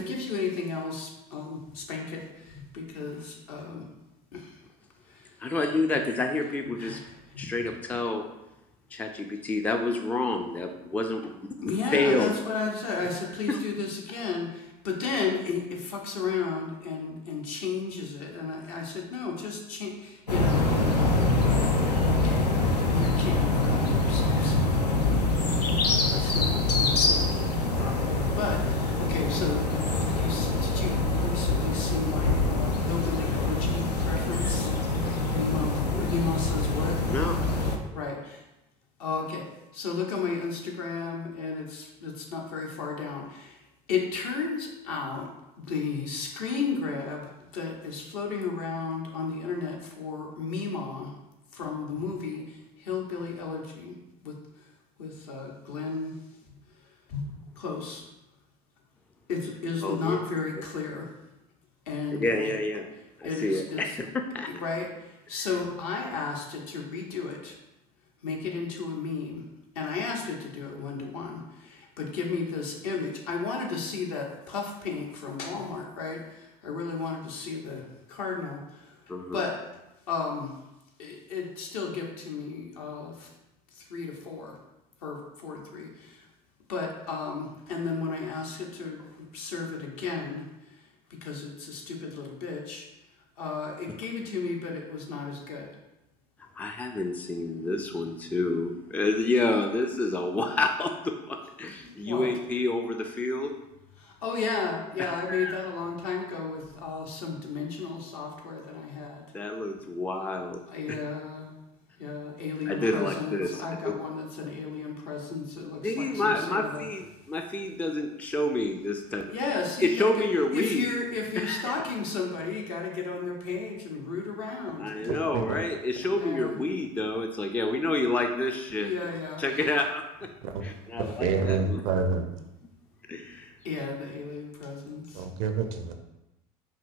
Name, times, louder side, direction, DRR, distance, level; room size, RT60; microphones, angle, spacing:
voice 1, 0.0-3.8 4.3-4.4 6.8-7.1 11.6-25.2 26.1-27.5 27.8-29.7 30.1-34.7 35.3-37.0 37.9-38.4 39.0-39.4 39.7-43.5 43.9-45.3 45.7-47.2 47.5-51.1 51.5-52.4 52.8-53.9 54.2-54.3 55.0-56.1 57.1-58.0 59.3-61.1 61.9-62.2 63.2-63.8 64.6-64.9 65.3-67.5 68.2-69.4 69.8-71.4 71.7-76.2 76.6-77.8 78.1-78.6 79.3-79.6 80.1-80.5 81.0-83.3 83.9-84.5 85.0-85.9 86.7-90.4 91.2-92.8 93.4-95.7 101.9-102.3 104.2-109.2 110.7-111.5 112.0-116.8 119.3-120.3 120.5-125.2 126.1-126.5 128.8-129.6 133.6-135.2, left 5 dB, 65° left, 0 dB, 0.9 m, -33 dB
voice 2, 5.4-7.0 7.4-8.2 8.9-12.4 13.5-13.6 35.9-36.1 37.0-37.5 37.9-38.0 59.8-60.2 62.2-62.9 63.2-64.6 65.3-65.5 79.1-79.4 96.6-103.5 105.0-105.6 109.3-110.6 110.9-111.0 112.7-113.9 115.8-119.3 119.8-120.9 121.4-121.8 124.8-128.9 129.4-130.0 130.6-131.8 133.1-133.5, left 2 dB, 10° left, 4 dB, 0.3 m, -29 dB
sound 1, 20.3-37.8, left 2 dB, 90° left, 0.4 m, -25 dB
voice 3, 125.1-125.7 130.4-130.6 131.0-132.3 135.1-135.9, right 5 dB, 60° right, 6 dB, 0.5 m, -28 dB
4.8 x 2.7 x 2.6 m, 0.94 s
figure-of-eight pair, 65°, 20 cm